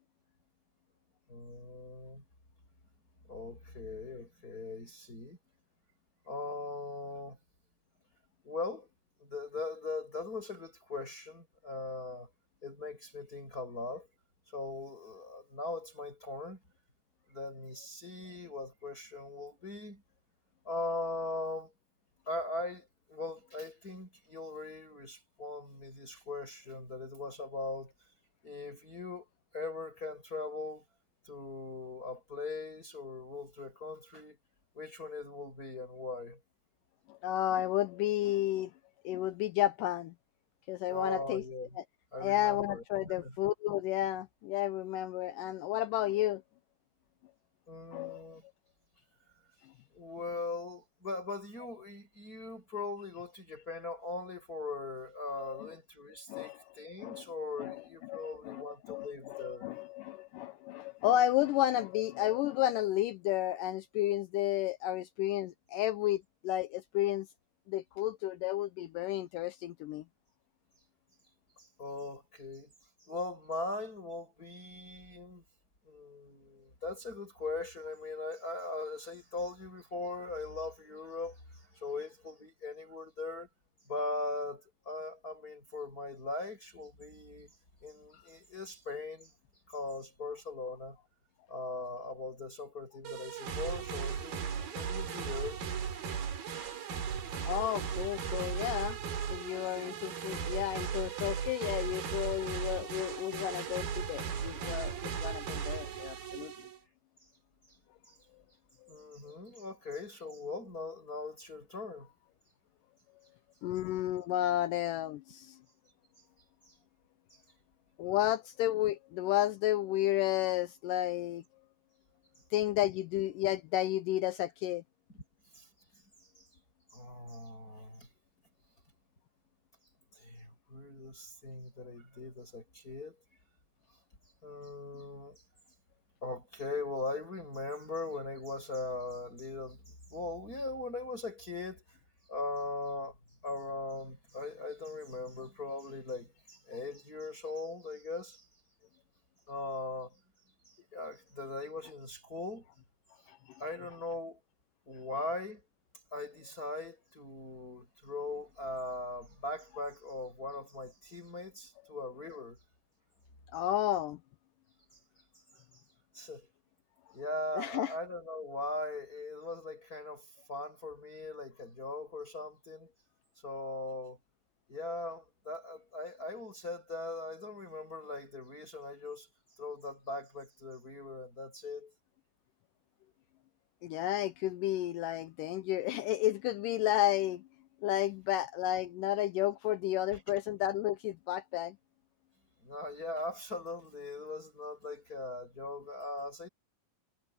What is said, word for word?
Mm, okay, okay, I see. Uh, well, the, the, the, that was a good question. Uh, it makes me think a lot. So uh, now it's my turn. Let me see what question will be. Um, I, I well, I think you already respond me this question that it was about if you ever can travel to a place or well to a country, which one it will be and why? Uh, it would be it would be Japan because I want to Oh taste yeah, it. I Yeah, I want to remember. try the food. Yeah, yeah, I remember. And what about you? Mm, well, but but you you probably go to Japan only for uh, doing touristic things, or you probably want to live there. Oh, I would wanna be. I would wanna live there and experience the or experience every like experience the culture. That would be very interesting to me. Okay. Well, mine will be. Mm, that's a good question. I mean, I, I as I told you before, I love Europe, so it could be anywhere there. But I, I mean, for my likes, will be in, in Spain, cause Barcelona, uh, about the soccer team that I support. So it will be it will be there. Oh, cool, cool. Yeah, if you are into food, yeah, into soccer, yeah, you probably will, will, will wanna go to there. You will, you wanna go there. Yeah, absolutely. Mm-hmm. Okay. So well, now now it's your turn. Mm, what else? What's the we- what's the weirdest like thing that you do? Yeah, that you did as a kid. Um, The weirdest thing that I did as a kid. Um, okay, well, I remember when I was a little. Well, yeah, when I was a kid, uh, around I, I don't remember, probably like eight years old, I guess. Uh, yeah, that I was in school. I don't know why I decided to throw a backpack of one of my teammates to a river. Oh, Yeah, I I don't know why. It was like kind of fun for me, like a joke or something. So, yeah, that I I will say that I don't remember like the reason. I just throw that backpack to the river and that's it. yeah, it could be like danger. It could be like like ba- like not a joke for the other person that look his backpack. No, yeah, absolutely. It was not like a joke. Uh, as I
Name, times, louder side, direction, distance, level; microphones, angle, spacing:
voice 1, 1.3-2.2 3.3-5.4 6.3-7.4 8.4-8.9 9.2-12.3 12.6-14.1 14.5-16.6 17.3-20.0 20.6-21.7 22.3-27.9 28.4-29.3 29.5-30.8 31.2-34.4 34.7-36.4 40.9-41.7 42.1-43.3 47.7-48.4 49.9-59.7 71.6-72.7 73.0-75.4 75.9-83.5 83.9-87.5 87.8-89.3 89.7-91.0 91.5-95.6 102.4-102.6 107.7-107.8 108.0-108.2 108.9-112.1 116.2-116.3 116.6-116.8 117.3-117.4 125.1-125.7 126.2-126.5 126.9-128.1 130.1-133.2 134.4-135.4 136.2-141.8 142.3-143.1 143.4-148.5 149.5-150.2 150.6-152.7 153.6-154.4 154.9-155.6 156.1-162.6 164.9-165.0 165.5-165.8 166.1-166.5 167.1-172.9 173.4-174.2 174.7-179.3 179.6-181.9 190.1-190.2 192.6-196.5, left 3 dB, 25° left, 7.9 m, -40 dB
voice 2, 37.1-38.7 39.1-40.1 40.7-41.4 41.8-41.9 42.2-46.4 47.9-48.2 55.4-55.7 56.3-56.6 57.0-57.2 57.6-57.8 58.1-67.3 67.7-70.0 88.1-88.2 97.5-99.0 99.3-106.5 113.6-115.6 118.0-121.4 122.5-124.8 153.3-153.4 163.5-164.2 167.6-167.9 183.8-187.4 187.8-191.8, left 14 dB, 80° left, 2.1 m, -32 dB
sound 1, 93.0-106.8, right 7 dB, 75° right, 4.3 m, -37 dB
omnidirectional pair, 4.1 m